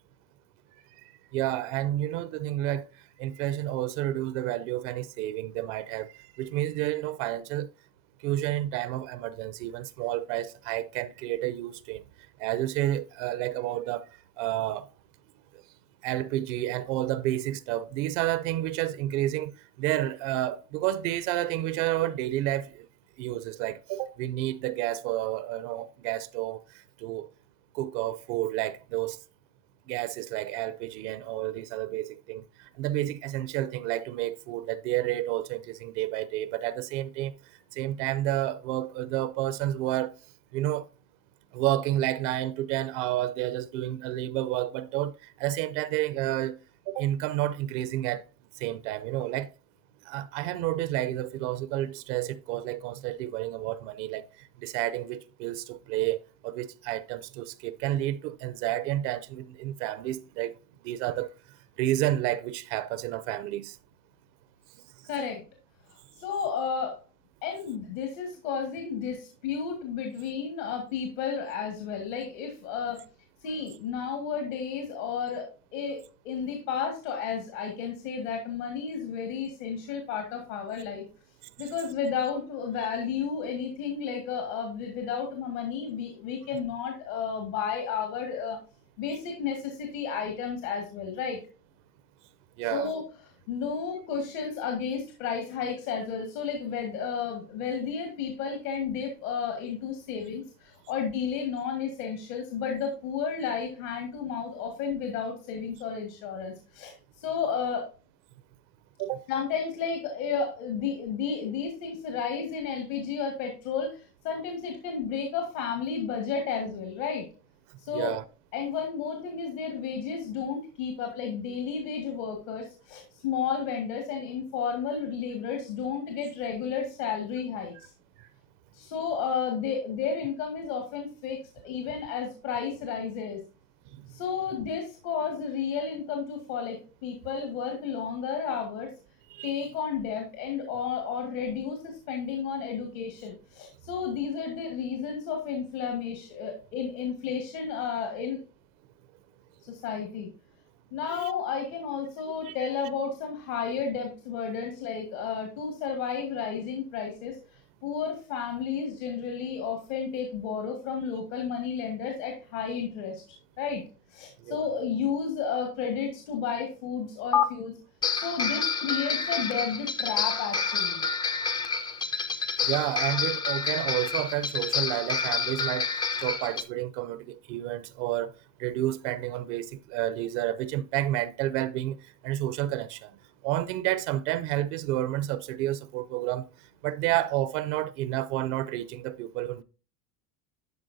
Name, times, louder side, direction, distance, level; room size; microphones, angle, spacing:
voice 1, 1.3-2.8 3.2-7.7 8.2-12.0 12.4-14.1 14.4-14.9 16.0-22.9 23.2-26.6 27.0-27.3 27.7-29.2 29.9-32.4 32.8-37.3 37.8-40.2 40.5-40.9 41.5-46.6 46.9-48.2 48.6-49.5 50.1-54.3 54.6-60.5 60.8-61.3 61.8-63.8 92.6-92.9 109.0-109.2 117.9-118.2 128.2-128.3 139.3-139.5 151.1-151.3 152.4-152.7 164.5-164.6 172.6-175.9 176.2-178.3 178.6-182.0 182.2-183.2 183.4-186.5 186.8-189.6, right 14 dB, 60° right, 0.6 m, -30 dB
voice 2, 65.1-65.4 66.1-67.0 67.4-73.0 73.4-75.5 75.7-76.0 76.2-81.0 81.6-88.6 89.0-91.4 92.6-93.0 93.5-107.8 109.3-117.3 117.8-118.1 118.5-127.9 128.7-133.4 134.1-138.9 139.4-148.4 149.6-150.3 150.9-163.2 163.6-163.8 164.1-167.8 168.2-171.0, left 6 dB, 75° left, 1.9 m, -32 dB
sound 1, 167.3-167.5 168.0-176.6, left 5 dB, 10° left, 0.3 m, -28 dB
11.5 x 4.5 x 2.7 m
supercardioid pair, 125°, 40 cm